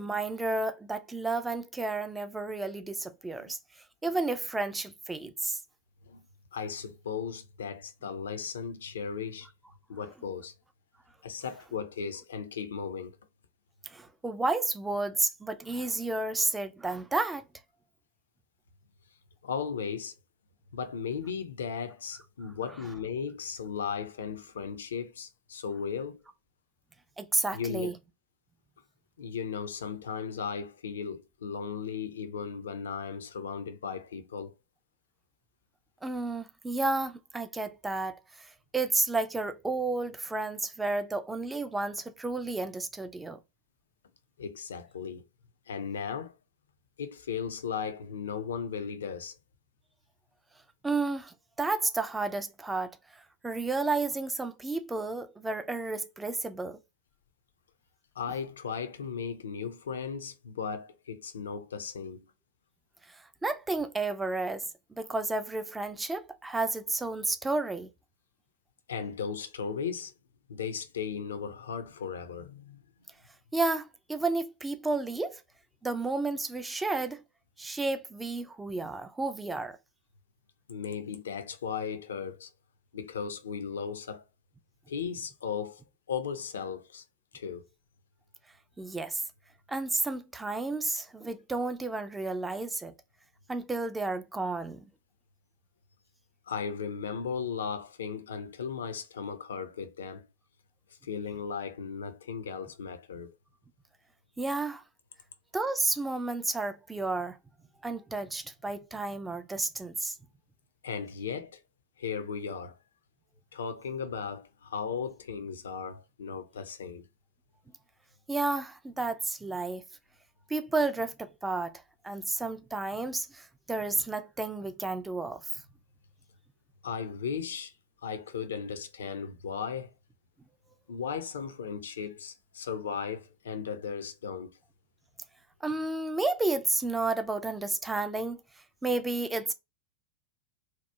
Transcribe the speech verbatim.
Reminder that love and care never really disappears, even if friendship fades. I suppose that's the lesson: cherish what was, accept what is, and keep moving. Wise words, but easier said than that. Always, but maybe that's what makes life and friendships so real. You know, Exactly. you know, sometimes I feel lonely even when I'm surrounded by people. Mm, yeah, I get that. It's like your old friends were the only ones who truly understood you. Exactly. And now it feels like no one really does. Mm, that's the hardest part. Realizing some people were irreplaceable. I try to make new friends, but it's not the same. Nothing ever is, because every friendship has its own story. And those stories, they stay in our heart forever. Yeah, even if people leave, the moments we shared shape we who we are, who we are. Maybe that's why it hurts, because we lose a piece of ourselves too. Yes, and sometimes we don't even realize it until they are gone. I remember laughing until my stomach hurt with them, feeling like nothing else mattered. Yeah, those moments are pure, untouched by time or distance. And yet, here we are, talking about how things are not the same. Yeah, that's life. People drift apart, and sometimes there is nothing we can do of. I wish I could understand why why some friendships survive and others don't. Um, maybe it's not about understanding. Maybe it's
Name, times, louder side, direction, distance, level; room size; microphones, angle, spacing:
voice 1, 0.0-3.6 4.0-5.6 13.9-17.4 27.2-28.0 36.0-43.4 50.8-56.8 63.1-67.9 73.5-75.4 75.8-77.2 77.6-79.8 88.8-89.2 89.7-92.9 93.5-94.8 104.4-104.8 105.5-107.4 107.8-110.2 118.3-119.8 120.5-121.7 122.0-125.6 135.6-138.4 138.8-139.5, right 3 dB, 10° right, 0.3 m, -31 dB
voice 2, 6.5-9.5 9.9-10.5 11.2-13.1 19.4-20.1 20.7-26.2 27.5-27.9 29.2-34.5 44.4-45.2 45.7-46.3 47.0-49.3 58.2-62.2 68.9-70.1 70.5-72.8 80.7-82.5 82.9-84.2 84.9-85.8 86.1-87.0 87.3-87.7 96.5-100.3 101.0-103.3 110.8-111.6 112.0-112.8 113.5-117.1 126.8-127.7 128.0-129.9 130.9-134.5, left 6 dB, 65° left, 0.4 m, -36 dB
2.8 x 2.1 x 2.2 m
figure-of-eight pair, 90°, 0 cm